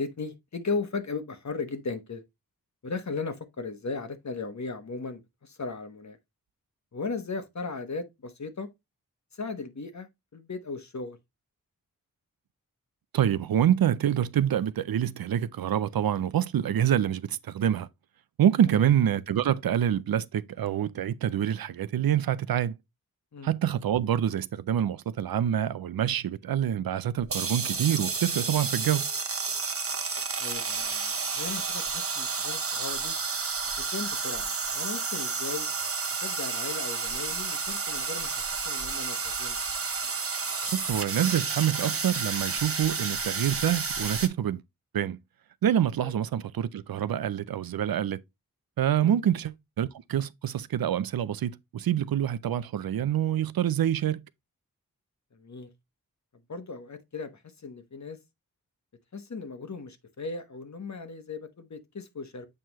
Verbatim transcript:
فاتني الجو فجأة بيبقى حر جدًا كده، وده خلّاني أفكّر إزاي عاداتنا اليومية عمومًا بتأثّر على المناخ، هو أنا إزاي أختار عادات بسيطة تساعد البيئة في البيت أو الشغل؟ طيب هو أنت تقدر تبدأ بتقليل استهلاك الكهربا طبعًا وفصل الأجهزة اللي مش بتستخدمها، وممكن كمان تجرّب تقلل البلاستيك أو تعيد تدوير الحاجات اللي ينفع تتعاد، إمم، حتى خطوات برضه زي استخدام المواصلات العامة أو المشي بتقلل انبعاثات الكربون كتير وبتفرق طبعًا في الجو. أيوه تمام، أحيانًا كده باحس إن الحاجات الصغيرة دي بتتم بسرعة، هو أنا ممكن إزاي أشجّع العيلة أو زمايلي يشاركوا من غير ما أحسّسهم إن هم محرجين؟ بُص، هو الناس بتتحمس أكتر لمّا يشوفوا إن التغيير سهل ونتيجته بتبان، زي لمّا تلاحظوا أيوه، مثلًا فاتورة الكهربا قلّت أو الزبالة قلّت، فممكن تشاركهم قص قصص كده أو أمثلة بسيطة، وسيب لكل واحد طبعًا حرية إنه يختار إزاي يشارك. جميل. طب برضه أوقات كده باحس إن في ناس بتحس إن مجهودهم مش كفاية أو إن هم يعني زي ما تقول بيتكسفوا يشاركوا.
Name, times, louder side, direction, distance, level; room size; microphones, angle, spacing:
voice 1, 0.0-2.2 2.8-6.2 6.9-8.7 9.3-11.2 18.7-18.9 23.3-23.5 30.4-33.2 33.8-35.7 36.1-39.6 46.0-46.1 49.0-49.1 55.3-55.7 56.5-58.2 59.1-62.5, left 4 dB, 50° left, 1.1 m, -37 dB
voice 2, 13.1-17.9 18.4-22.8 23.4-29.1 40.7-44.6 44.9-45.2 45.6-48.2 48.8-54.2, right 10 dB, 85° right, 0.5 m, -26 dB
sound 1, 27.2-44.3, right 4 dB, 40° right, 0.9 m, -31 dB
7.6 x 4.7 x 2.9 m
wide cardioid pair, 70°, 35 cm